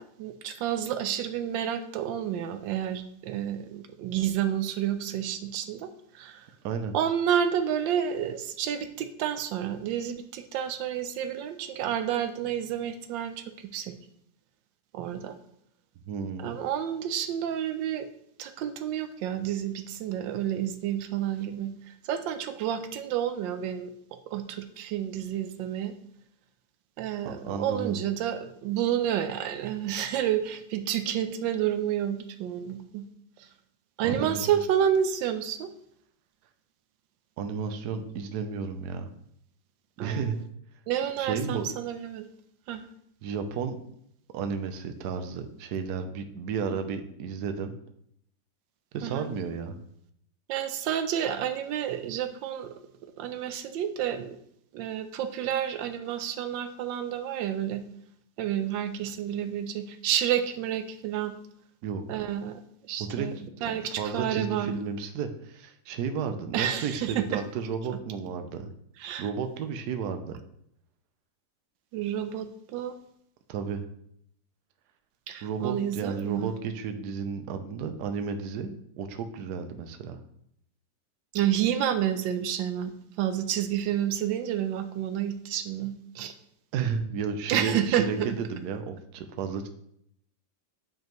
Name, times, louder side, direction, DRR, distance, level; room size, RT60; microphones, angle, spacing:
voice 1, 0.0-6.5 6.9-13.9 14.9-15.4 16.4-18.1 18.4-21.7 22.0-23.9 24.3-25.9 27.0-33.0 34.0-35.7 40.0-40.3 40.9-42.3 42.7-42.8 49.0-49.3 50.5-52.7 53.2-54.4 54.7-57.8 58.4-61.3 62.1-62.6 62.9-63.3 63.6-64.8 66.5-67.4 69.0-69.3 71.9-72.9 75.3-76.5 81.3-86.4 87.5-88.1, right 10 dB, 85° right, 9 dB, 1.3 m, -30 dB
voice 2, 6.6-6.9 16.1-16.5 27.2-28.0 34.0-34.5 37.4-39.1 40.0-40.4 41.2-41.6 43.2-43.8 44.3-47.7 48.9-49.8 61.8-62.0 63.0-68.7 69.2-70.4 73.5-73.9 75.4-80.2 86.7-89.7, right 6 dB, 70° right, 7 dB, 1.2 m, -33 dB
9.2 x 5.2 x 3.0 m, 0.71 s
omnidirectional pair, 2.0 m